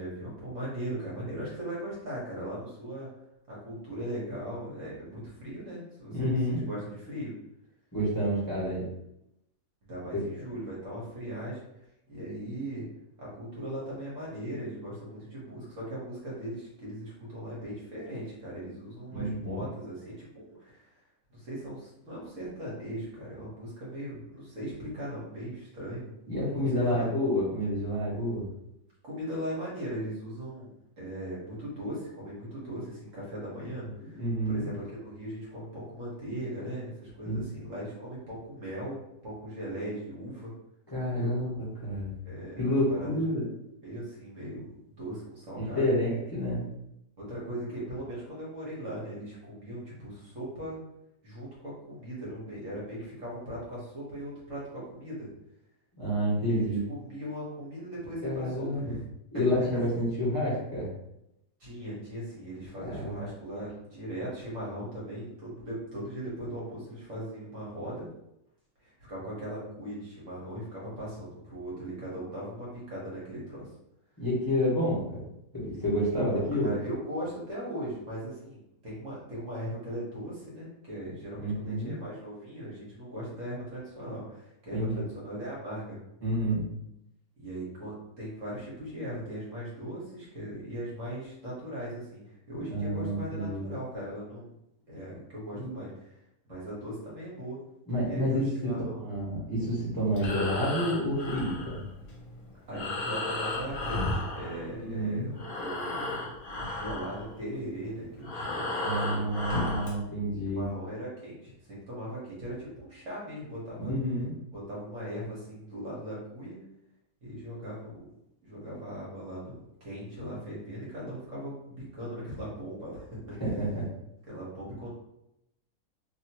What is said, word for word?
Aí eu falei, pô, maneiro, cara, maneiro. Acho que você vai gostar, cara. Lá no sul a, a cultura é legal, é, é muito frio, né? Se vocês, vocês Uhum. gostam de frio. Gostamos, cara. Ainda mais em julho, vai estar uma friagem. E aí a cultura lá também é maneira, eles gostam muito de música, só que a música deles que eles escutam lá é bem diferente, cara. Eles usam umas Uhum. botas assim, tipo, não sei se é um, não é um sertanejo, cara. É uma música meio, não sei explicar não, meio estranho. E a comida lá é Música, boa? A comida de lá é boa? comida lá é maneira, eles usam é, muito doce, comem muito doce, assim, café da manhã. Por Uhum. exemplo, aqui no Rio a gente come pão com manteiga, né? Essas coisas Uhum. assim. Lá eles comem pão com mel, pão com geleia de uva, entendeu? Caramba, cara. Que É umas paradas loucura. meio assim, meio doce com salgado. Diferente, né? Outra coisa que, pelo menos quando eu morei lá, né? Eles comiam, tipo, sopa junto com a comida. No meio. Era meio que ficava um prato com a sopa e outro prato com a comida. Ah, E aí eles entendi. comiam a comida e depois iam pra sopa. Caramba. E lá tinha bastante churrasco, cara? Tinha, tinha sim. Eles fazem Cara. churrasco lá direto, chimarrão também. Todo, de- todo dia depois do almoço eles faziam uma roda. Ficava com aquela cuia de chimarrão e ficava passando um pro outro ali. Cada um dava uma bicada naquele troço. E aquilo é bom, cara? Você gostava Pô, daquilo? cara, eu gosto até hoje, mas assim, tem uma, tem uma erva que ela é doce, né? Que é, geralmente quando a gente é Uhum. mais novinho, a gente não gosta da erva tradicional. Que a erva Entendi. tradicional ela é amarga. Uhum. E aí quan- tem vários tipos de erva. Tem as mais doces que é- e as mais naturais, assim. Eu hoje em dia Ah, gosto mais da entendi. natural, cara. Ela não é o que eu gosto mais. Mas a doce também é boa. Mas, E aí mas no isso se chimarrão, toma, isso se toma gelado ou frio, cara? a gente lá toma água quente. É, é Hum. o gelado tererê, né? Que eles chamam. Ah, entendi. Chimarrão era quente, sempre tomava quente. Era tipo um chá mesmo, botava, Uhum. botava uma erva assim do lado da cuia e aí jogava, o- jogava a água lá no quente, lá fervendo, e cada um ficava bicando naquela bomba lá. Aquela bomba e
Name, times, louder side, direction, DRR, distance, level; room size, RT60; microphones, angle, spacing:
voice 1, 0.0-3.1 3.5-6.2 6.5-7.3 9.8-11.6 12.1-12.9 13.2-20.9 21.3-26.1 26.6-27.1 29.0-30.7 31.0-39.0 39.2-40.5 41.0-41.3 42.2-43.1 43.8-45.8 47.2-50.8 51.2-55.3 56.3-59.0 61.6-68.1 68.8-73.7 76.3-86.0 87.4-94.5 94.9-95.9 96.4-97.6 98.0-98.4 98.7-99.0 102.7-105.3 105.6-106.2 106.5-108.6 109.0-109.9 110.4-113.9 114.5-116.6 117.2-118.1 118.4-123.2 124.3-124.9, right 1 dB, 55° right, -6 dB, 1.5 m, -39 dB
voice 2, 6.1-6.6 7.9-8.9 10.1-10.3 19.1-19.6 26.3-28.5 34.0-34.7 37.2-37.4 40.9-42.2 42.6-43.4 45.6-46.7 55.9-56.8 58.2-58.9 59.3-60.9 62.8-63.2 74.2-75.2 75.5-76.7 81.3-81.9 84.7-85.0 86.2-86.7 92.5-93.6 95.6-95.7 97.9-101.8 104.7-105.3 108.8-110.6 113.9-114.4 123.4-123.9, equal, 15° left, -9 dB, 1.1 m, -29 dB
Breathing, 100.0-105.0 105.3-110.0, left 2 dB, 60° left, 1.2 m, -34 dB
3.0 x 2.8 x 2.8 m, 0.82 s
omnidirectional pair, 1.7 m